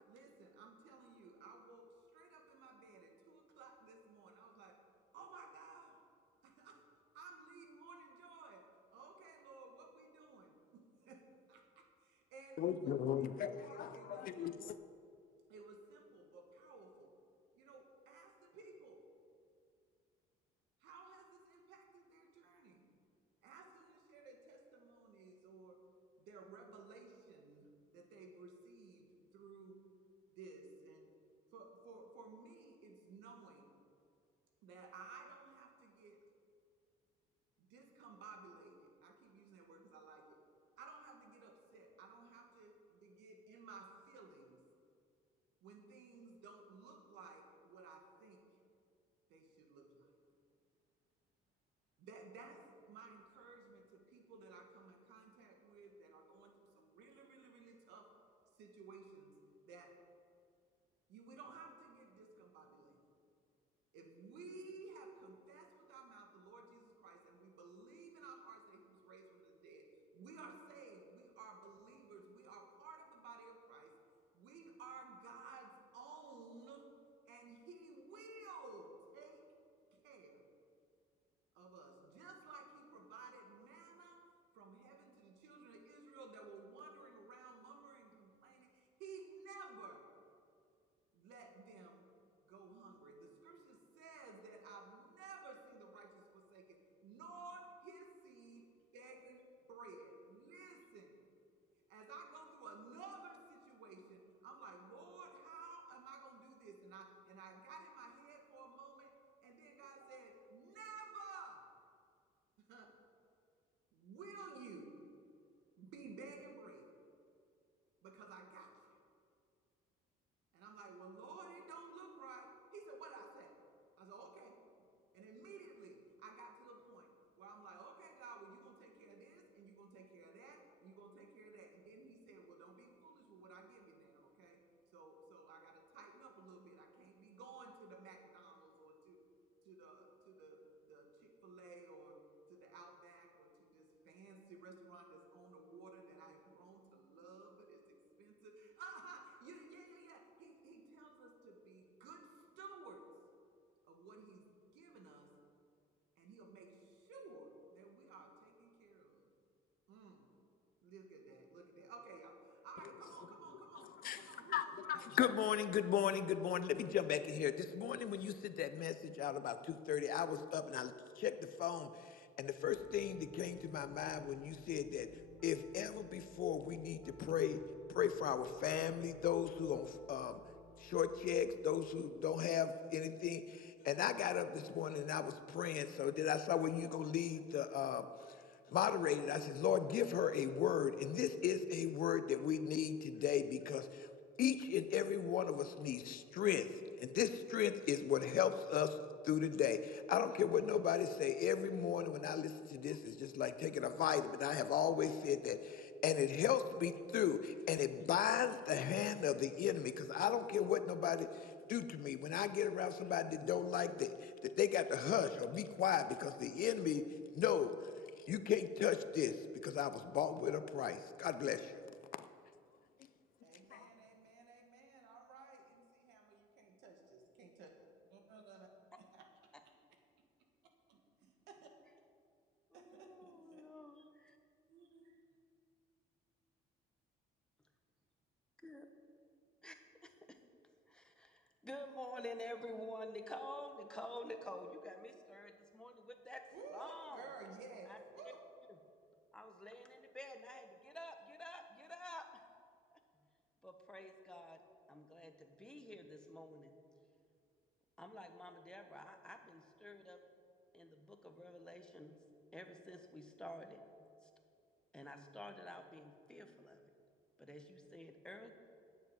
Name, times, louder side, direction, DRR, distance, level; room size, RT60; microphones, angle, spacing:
voice 1, 0.1-4.8 5.1-6.0 6.4-6.8 7.1-11.2 11.5-14.7 15.5-17.1 17.5-19.0 20.8-22.8 23.4-25.8 26.2-27.7 27.9-29.8 30.3-31.1 31.5-33.7 34.6-36.2 37.6-40.4 40.8-44.6 45.6-48.4 49.3-50.1 52.0-52.6 52.9-58.1 58.5-59.3 59.6-59.9 61.1-63.0 63.9-69.9 70.1-73.9 74.3-76.8 77.3-79.4 79.9-80.4 81.5-84.2 84.5-90.0 91.1-92.0 92.5-98.6 98.9-99.4 99.7-101.1 101.9-109.1 109.4-111.6 112.6-112.9 113.9-114.9 115.8-116.9 118.0-119.0 120.5-123.5 124.0-124.9 125.1-127.1 127.4-134.6 134.9-139.2 139.6-142.2 142.5-153.0 153.8-155.3 156.2-159.3 159.9-160.2 160.8-165.6 223.4-227.7 228.3-228.7 228.9-229.2 231.5-231.6 232.7-233.6 234.7-235.2 246.5-248.4, right 4 dB, 90° right, 4 dB, 1.7 m, -56 dB
voice 2, 12.6-14.5 164.0-164.2 164.5-175.1 175.4-177.6 177.9-180.4 180.8-188.1 188.7-194.1 194.4-196.7 197.0-199.0 199.2-217.0 217.3-217.8 218.3-221.8 222.1-222.2 223.7-223.9, left 9 dB, 55° left, 12 dB, 0.6 m, -36 dB
Piano, 172.7-181.4, left 1 dB, 10° right, 3.3 m, -60 dB
voice 3, 232.7-234.0 238.6-238.9 239.6-239.8 240.0-240.4 240.9-246.4 246.7-247.3 247.8-248.0 248.7-248.8 249.3-252.3 253.6-254.6 254.9-256.7 258.0-260.2 260.7-262.1 262.5-263.8 264.2-264.3 264.9-266.8 267.4-268.5, left 1 dB, 5° left, 4 dB, 1.2 m, -51 dB
9.2 x 7.2 x 9.0 m, 2.3 s
cardioid pair, 110°, 17 cm